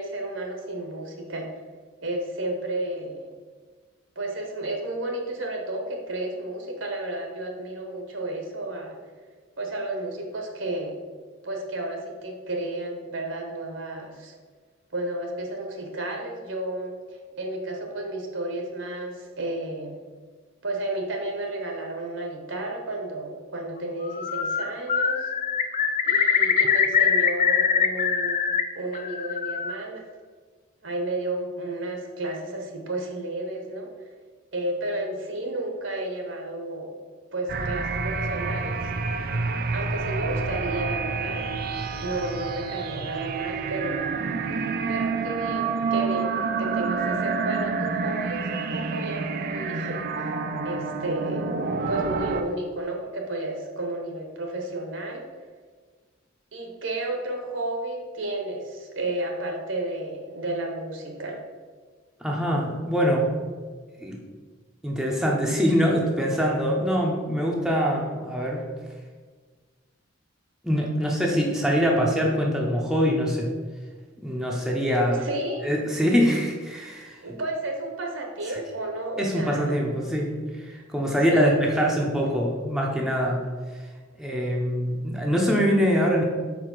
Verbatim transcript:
El ser humano sin música es siempre, pues es, es muy bonito y sobre todo que crees música, la verdad yo admiro mucho eso, a, pues a los músicos que, pues que ahora sí que crean, ¿verdad? Nuevas, pues nuevas piezas musicales. Yo, en mi caso, pues mi historia es más, eh, pues a mí también me regalaron una guitarra cuando, cuando tenía dieciséis años y, y me enseñó un, un amigo de mi hermana. Ahí me dio unas clases así pues leves, ¿no? Eh, pero en sí nunca he llevado pues clases profesionales, aunque sí me gustaría, ¿verdad? No, no me caería nada mal, pero, pero qué bien, qué bien que tengas ese, bueno, tu hobby es un poco ya muy, este, pues muy único, ¿no? Porque pues ya es como nivel profesional. ¿Y qué otro hobby tienes eh, aparte de, de la música? Ajá, bueno, eh, interesante, sí, ¿no? Estoy pensando, no, me gusta, a ver, no, no sé si salir a pasear cuenta como hobby, no sé, no sería, Sí, eh, sí, pues es un sí, pasatiempo, ¿no? O es un sea, pasatiempo, sí, como salir a despejarse un poco, más que nada. Eh, no se me viene ahora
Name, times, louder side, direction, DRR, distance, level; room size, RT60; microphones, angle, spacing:
voice 1, 0.0-1.5 2.0-3.3 4.1-9.0 9.6-11.0 11.4-14.3 14.9-20.0 20.6-25.3 26.0-28.4 28.7-30.1 30.8-34.1 34.5-37.0 37.3-38.9 39.7-41.5 42.0-44.1 44.5-44.6 44.9-46.3 46.6-50.3 50.6-51.4 51.9-55.3 56.5-61.4 75.1-75.6 77.2-79.8 81.3-81.6, right 1 dB, 70° right, 2 dB, 1.2 m, -32 dB
Bird, 24.1-24.6 24.9-28.6 28.9-29.7, left 7 dB, 35° left, 0.4 m, -23 dB
sound 1, 37.5-52.4, right 4 dB, 45° right, 0.5 m, -28 dB
voice 2, 62.2-63.3 64.0-64.2 64.8-68.7 70.6-73.5 74.2-75.2 75.6-77.2 79.2-83.4 84.2-86.2, equal, ahead, -2 dB, 0.7 m, -24 dB
4.8 x 4.4 x 5.9 m, 1.5 s
head